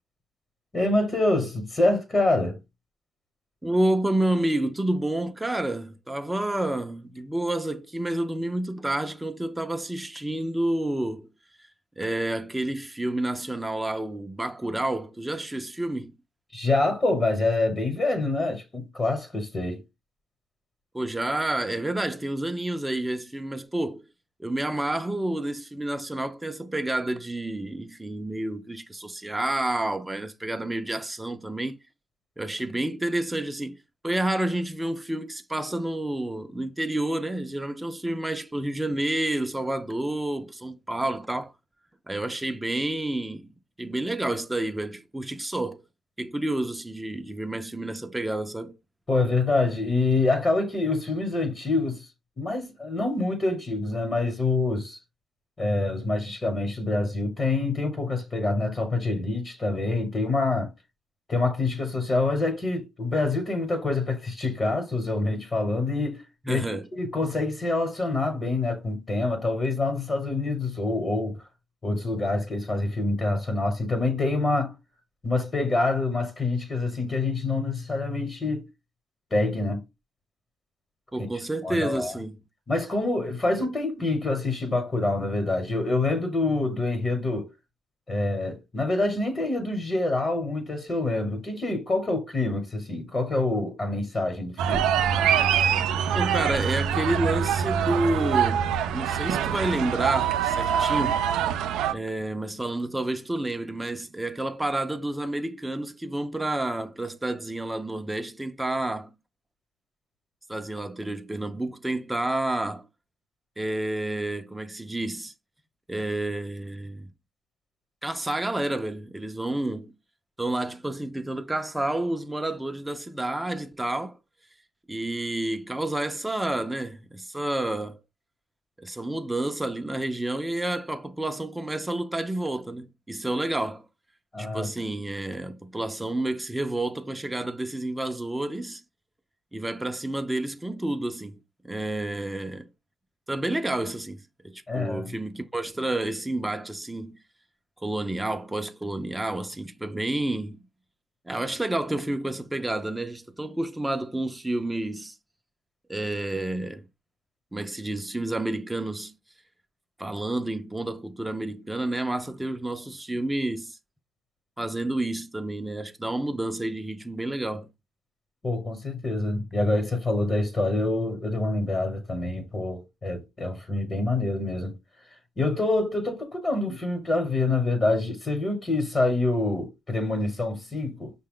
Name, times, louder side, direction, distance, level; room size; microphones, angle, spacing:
voice 1, 0.7-2.6 16.5-19.8 49.1-52.1 52.4-55.0 55.6-60.7 61.3-66.2 66.5-66.6 66.9-71.4 71.8-74.7 75.2-78.7 79.3-79.8 81.2-81.3 81.6-82.2 82.7-87.5 88.1-94.9 134.3-134.7 144.7-145.1 168.4-174.7 175.4-181.3, left 2 dB, 30° left, 1.1 m, -26 dB
voice 2, 3.6-11.3 12.0-16.1 20.9-24.1 24.4-31.8 32.4-33.8 34.0-41.5 42.1-45.8 46.2-48.7 66.5-66.9 81.1-82.4 83.5-83.6 96.1-101.2 101.9-109.1 110.5-112.9 113.6-115.3 115.9-117.1 118.0-119.9 120.4-124.2 124.9-128.0 128.8-133.9 134.4-138.8 139.5-142.7 143.3-147.2 147.8-150.6 151.3-155.2 155.9-156.8 157.5-159.2 160.0-163.8 164.6-167.7, right 1 dB, 10° right, 0.5 m, -29 dB
sound 1, 94.6-101.9, right 8 dB, 85° right, 0.3 m, -24 dB
5.7 x 2.2 x 3.7 m
cardioid pair, 90°, 0 cm